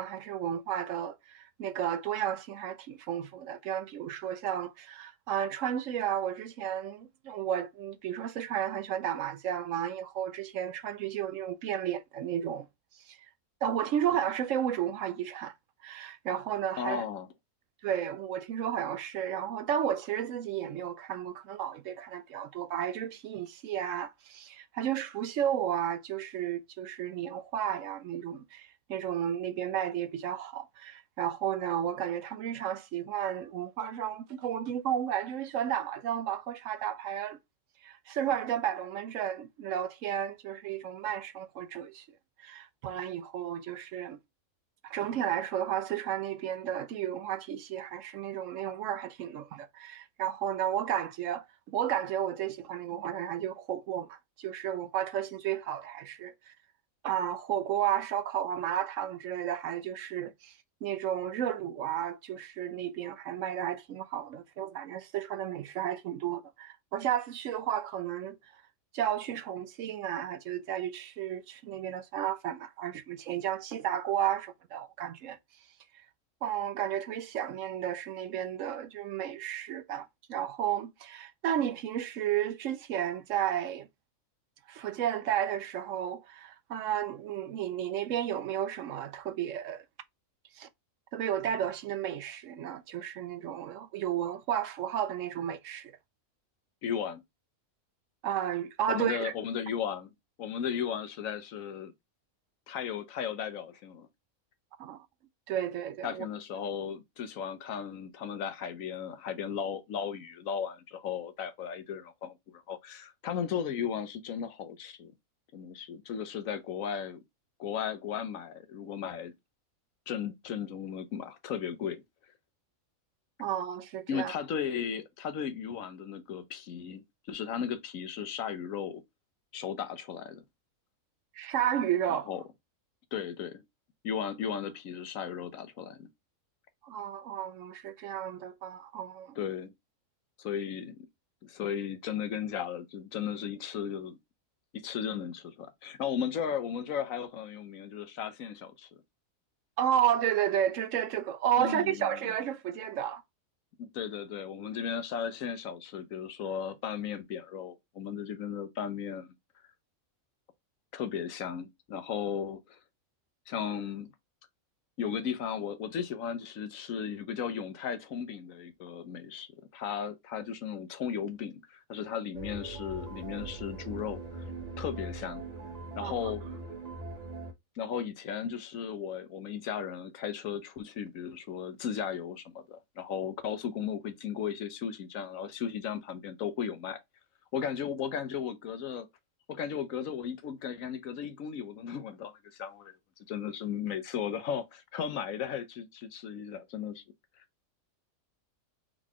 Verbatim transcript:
还是文化的那个多样性还是挺丰富的。比方比如说像，嗯、呃，川剧啊，我之前我嗯，比如说四川人很喜欢打麻将，完了以后之前川剧就有那种变脸的那种，呃，我听说好像是非物质文化遗产，然后呢还。哦对，我听说好像是，然后但我其实自己也没有看过，可能老一辈看的比较多吧，也就是皮影戏啊，还就蜀绣啊，就是就是年画呀那种那种那边卖的也比较好。然后呢，我感觉他们日常习惯文化上不同的地方，我感觉就是喜欢打麻将吧，喝茶打牌啊，四川人叫摆龙门阵，聊天就是一种慢生活哲学。完了以后就是。整体来说的话，四川那边的地域文化体系还是那种那种味儿还挺浓的。然后呢，我感觉我感觉我最喜欢那个文化特产就是火锅嘛，就是文化特性最好的还是啊、呃、火锅啊、烧烤啊、麻辣烫之类的，还有就是那种热卤啊，就是那边还卖的还挺好的。所以我感觉四川的美食还挺多的。我下次去的话，可能就要去重庆啊，就再去吃吃那边的酸辣粉啊，啊什么钱江鸡杂锅啊什么的，我感觉，嗯，感觉特别想念的是那边的就是美食吧。然后，那你平时之前在福建待的时候啊，你你你那边有没有什么特别特别有代表性的美食呢？就是那种有文化符号的那种美食。鱼丸。啊啊，对，我们的鱼丸，我们的鱼丸实在是太有太有代表性了。啊，对对对。夏天的时候就喜欢看他们在海边海边捞捞鱼，捞完之后带回来，一堆人欢呼。然后他们做的鱼丸是真的好吃，真的是这个是在国外国外国外买，如果买正正宗的买特别贵。哦，是这样。因为他对他对鱼丸的那个皮。就是它那个皮是鲨鱼肉手打出来的，鲨鱼肉。然后，对对，鱼丸鱼丸的皮是鲨鱼肉打出来的。哦哦，是这样的吧？哦。对，所以所以真的跟假的，就真的是一吃就一吃就能吃出来。然后我们这儿我们这儿还有很有名的就是沙县小吃。哦，对对对，这这这个哦，沙县小吃原来是福建的。对对对，我们这边沙县小吃，比如说拌面扁肉，我们的这边的拌面特别香。然后像有个地方，我我最喜欢就是吃有个叫永泰葱饼的一个美食，它它就是那种葱油饼，但是它里面是里面是猪肉，特别香。然后然后以前就是我我们一家人开车出去，比如说自驾游什么的，然后高速公路会经过一些休息站，然后休息站旁边都会有卖。我感觉我感觉我隔着我感觉我隔着我一我感感觉隔着一公里我都能闻到那个香味，这真的是每次我都要要买一袋去去吃一下，真的是。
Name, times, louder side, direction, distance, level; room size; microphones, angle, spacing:
voice 1, 0.0-12.7 12.9-13.2 13.6-15.6 15.8-17.0 17.8-37.4 37.8-42.1 42.4-44.2 44.8-56.5 57.0-68.4 68.9-75.4 75.9-76.0 76.4-83.9 84.7-89.8 90.5-90.7 91.1-95.9 98.2-99.3 104.8-105.1 105.5-106.3 123.4-124.4 131.3-132.3 136.8-139.4 149.8-153.2 176.0-176.3, right 10 dB, 70° right, 0.9 m, -33 dB
voice 2, 16.8-17.3 96.8-97.2 98.9-100.1 100.4-101.9 102.7-104.1 106.0-115.1 115.5-117.2 117.6-119.3 120.1-122.0 124.1-129.0 129.5-130.4 132.1-132.4 133.1-133.6 134.0-136.1 139.4-139.7 140.4-141.1 141.4-144.2 144.7-149.0 151.6-152.1 153.8-159.3 160.9-162.8 163.5-164.1 165.0-174.5 174.8-175.5 176.0-176.4 177.8-187.0 187.5-189.1 189.5-192.9 193.3-197.0, left 8 dB, 70° left, 1.1 m, -36 dB
sound 1, 172.3-177.5, right 3 dB, 35° right, 0.9 m, -41 dB
3.9 x 3.7 x 3.5 m
omnidirectional pair, 1.5 m